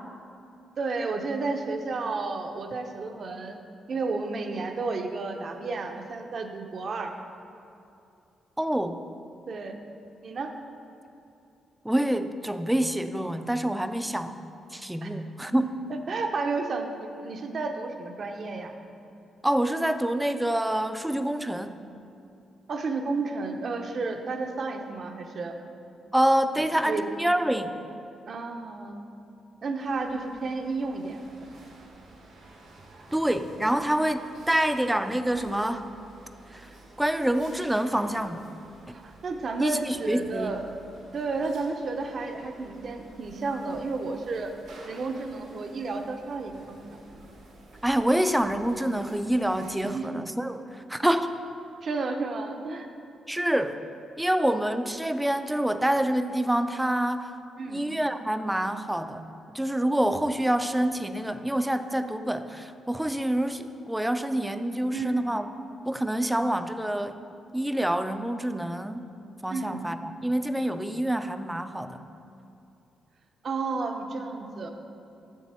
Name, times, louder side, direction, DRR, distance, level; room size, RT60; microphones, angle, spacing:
voice 1, 0.8-3.6 3.9-7.1 9.5-9.8 10.2-10.5 15.0-15.1 15.9-18.7 22.7-25.6 26.6-27.0 28.3-29.0 29.6-31.5 38.9-40.7 41.1-44.5 44.9-46.8 49.8-50.1 51.8-52.9 57.6-57.8 64.9-65.2 69.5-69.8 73.4-74.7, right 3 dB, 45° right, 5 dB, 0.6 m, -32 dB
voice 2, 8.6-9.0 11.8-14.4 14.7-15.8 19.4-21.8 26.1-27.8 33.1-35.9 36.5-36.7 37.0-38.5 39.6-40.6 47.8-51.4 53.3-53.8 54.2-57.3 57.7-59.2 59.5-65.4 65.9-67.2 67.5-69.1 69.4-72.0, right 1 dB, 5° right, 10 dB, 0.3 m, -27 dB
sound 1, 29.8-49.8, right 2 dB, 75° right, 1.2 m, -52 dB
7.2 x 6.8 x 4.2 m, 2.6 s
cardioid pair, 125°, 0 cm